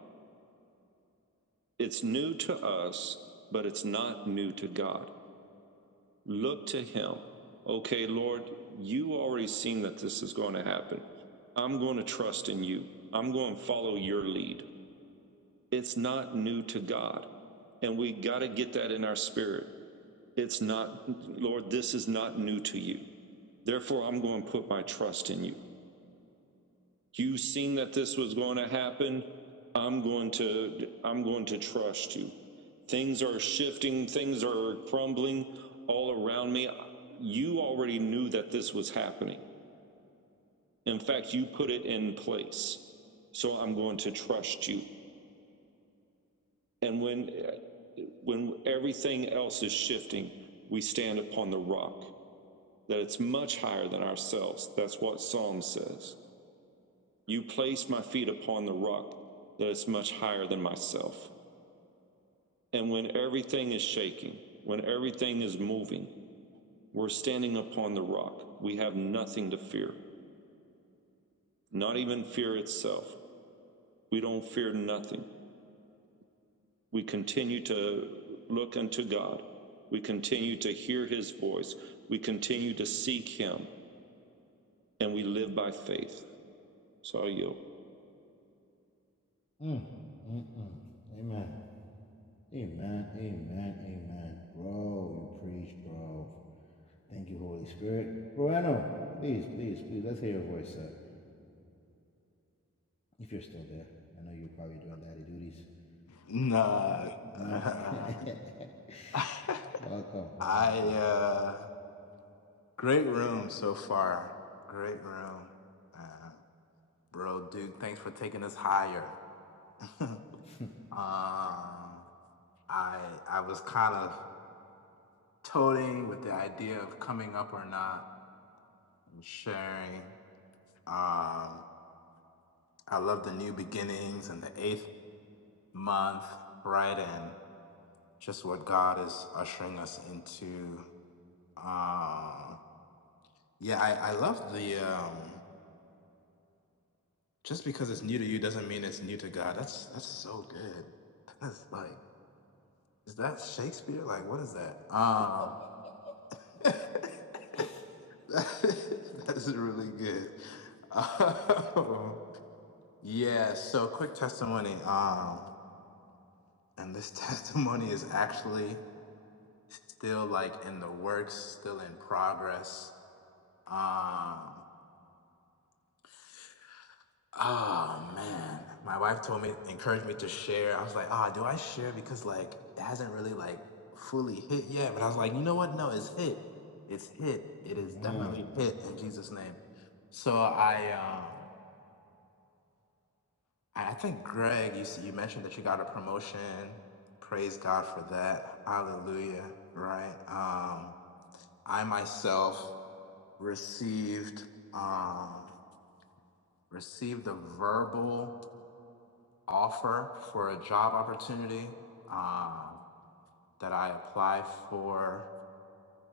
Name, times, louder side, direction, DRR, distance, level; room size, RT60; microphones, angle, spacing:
voice 1, 1.8-3.2 3.5-5.1 6.3-7.2 7.7-11.0 11.6-12.9 13.1-14.6 15.7-17.2 17.8-19.6 20.4-23.0 23.6-25.6 27.1-29.2 29.7-32.3 32.9-39.4 40.9-42.8 43.3-44.8 46.8-47.6 48.0-50.3 50.7-52.1 52.9-56.1 57.3-59.0 59.6-61.3 62.7-66.1 66.9-68.3 68.6-69.9 71.7-73.1 74.1-75.2 76.9-79.4 79.9-83.7 85.0-86.2 87.0-87.5, right 4 dB, 50° right, 12 dB, 0.6 m, -33 dB
voice 2, 90.2-90.8 91.1-91.6 92.5-96.3 97.1-98.1 98.4-98.9 99.2-100.9 103.2-103.9 104.1-105.6 107.4-107.6 107.9-109.3 109.8-110.9 120.5-120.7 156.0-156.1 157.5-157.7 187.8-188.4, left 1 dB, 30° left, 2 dB, 1.1 m, -38 dB
voice 3, 106.1-108.3 109.1-109.8 110.4-111.7 112.8-114.3 114.7-115.6 115.9-116.4 117.1-119.1 119.8-120.2 120.9-122.0 122.7-124.2 125.4-128.0 129.1-130.1 130.9-131.6 132.9-134.9 135.7-137.3 138.2-140.9 141.6-142.6 143.6-145.4 147.4-150.9 151.4-151.9 153.2-155.5 156.6-157.7 158.3-162.2 163.0-165.5 166.8-168.8 169.7-172.9 173.7-174.5 176.1-176.9 177.3-182.5 182.8-183.6 184.0-186.4 186.9-189.6 190.1-191.5 193.7-196.8 197.2-200.9 201.3-202.7 203.4-204.5 204.7-205.5 206.7-208.3 209.5-211.7 212.1-212.8 213.6-215.3, left 5 dB, 90° left, 10 dB, 0.7 m, -33 dB
29.0 x 24.0 x 4.9 m, 3.0 s
head